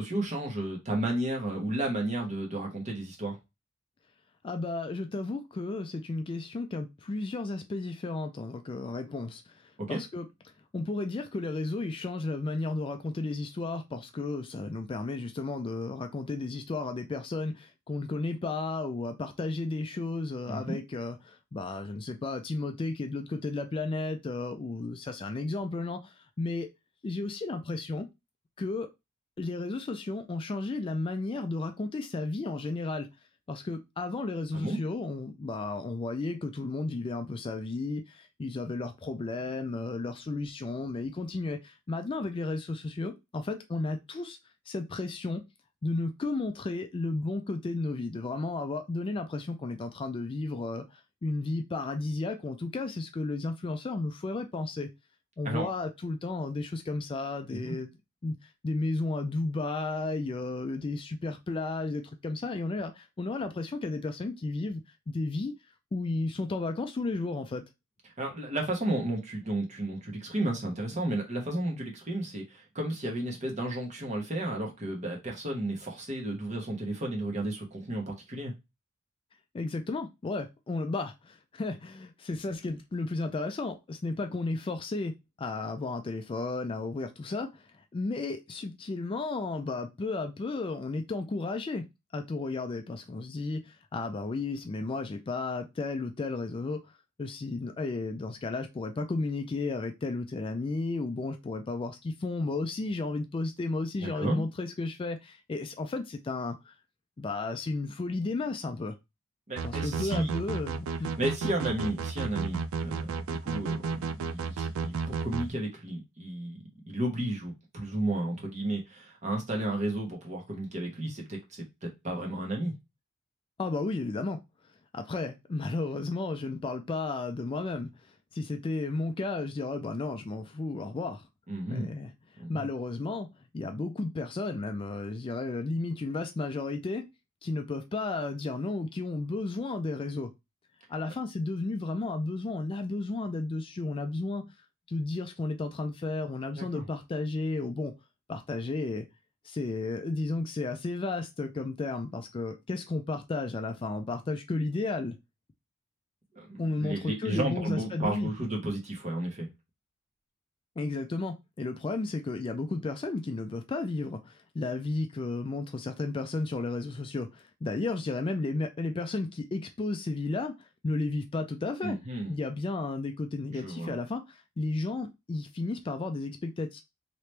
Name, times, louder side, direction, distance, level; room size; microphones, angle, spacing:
voice 1, 0.0-3.4 9.8-10.0 20.5-20.8 34.5-34.8 55.4-55.7 57.5-57.7 68.2-78.5 104.0-104.4 109.5-110.3 111.2-116.6 116.9-122.7 131.5-131.9 132.4-132.7 146.5-146.8 156.3-159.5 171.8-172.3 173.5-174.0, right 1 dB, 35° right, 1.1 m, -33 dB
voice 2, 4.4-10.3 10.7-26.7 27.0-28.1 28.6-28.9 29.4-33.1 33.5-44.4 44.7-45.4 45.8-54.9 55.4-57.9 58.2-64.8 65.1-65.5 65.9-67.6 79.5-91.9 92.1-96.8 97.2-106.7 107.2-108.9 109.6-111.1 123.6-124.4 124.9-131.3 131.7-133.3 133.5-137.1 137.4-140.3 140.9-144.4 144.9-147.9 148.3-149.1 149.4-155.2 156.6-158.3 160.8-172.0 172.3-176.8, left 3 dB, 25° left, 0.3 m, -33 dB
sound 1, 109.6-115.5, right 5 dB, 75° right, 0.4 m, -32 dB
3.1 x 2.9 x 3.2 m
head